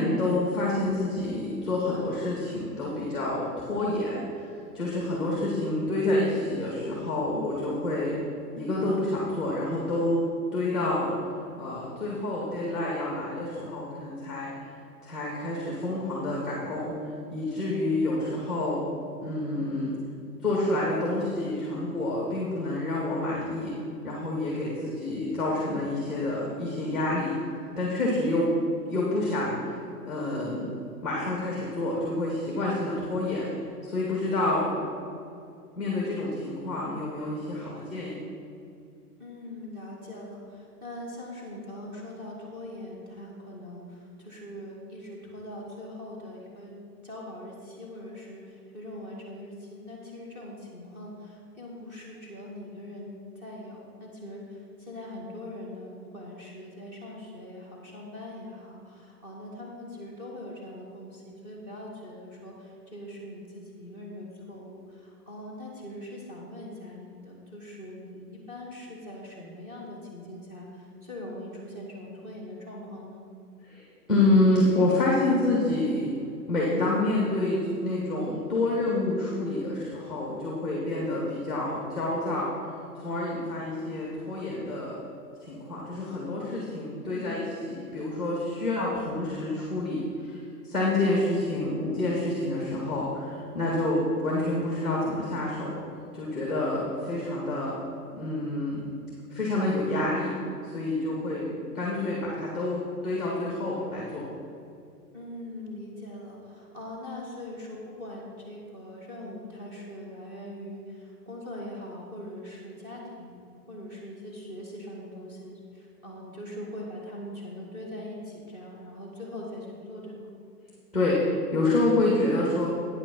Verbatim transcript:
都发现自己做很多事情都比较拖延，就是很多事情堆在一起的时候，我就会一个都不想做，然后都堆到呃最后 deadline 要来的时候，可能才才开始疯狂的赶工，以至于有时候嗯做出来的东西成果并不能让我满意，然后也给自己造成了一些的一些压力，但确实又又不想呃马上开始做，就会习惯性的拖延，所以不知道面对这种情况，你有没有一些好的建议？嗯，了解了。那像是你刚刚说到拖延，它可能就是一直拖到最后的一个交稿日期，或者是一个任务完成的日期。那其实这种情况并不是只有你一个人在有，那其实现在很多人呢，不管是在上学也好，上班也好，哦，那他们其实都会有这样的共性，所以不要觉得说这个是你自己一个人的错误。哦，那其实是想问一下你的，就是你一般是在什么样的情境下最容易出现这种拖延的状况呢？嗯，我发现自己每当面对那种多任务处理的时候，就会变得比较焦躁，从而引发一些拖延的情况。就是很多事情堆在一起，比如说需要同时处理三件事情、五件事情的时候，那就完全不知道怎么下手，就觉得非常的嗯，非常的有压力，所以就会干脆把它都堆到最后来做。嗯，理解了。哦，那所以说，不管这个任务它是来源于工作也好，或者是家庭，或者是一些学习上的东西，嗯，你就是会把它们全都堆在一起，这样，然后最后再去做，对吗？对，有时候会觉得说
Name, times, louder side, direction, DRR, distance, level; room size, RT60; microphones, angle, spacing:
voice 1, 0.0-4.5 4.7-8.1 8.5-10.3 10.5-11.2 11.6-14.5 15.0-16.9 17.3-18.9 19.2-20.0 20.4-23.7 24.0-27.3 27.8-28.5 28.8-29.8 30.1-30.7 31.0-33.4 33.8-34.9 35.7-38.2 73.7-76.1 76.5-82.5 82.9-85.0 85.5-95.7 96.1-97.7 98.1-98.8 99.3-100.3 100.6-104.3 120.9-122.7, left 2 dB, ahead, -4 dB, 1.2 m, -28 dB
voice 2, 39.2-46.7 47.0-73.3 87.0-87.4 105.1-113.4 113.7-120.3, left 1 dB, 20° right, -2 dB, 2.0 m, -42 dB
9.3 x 6.0 x 6.1 m, 2.5 s
hypercardioid pair, 165°, 48 cm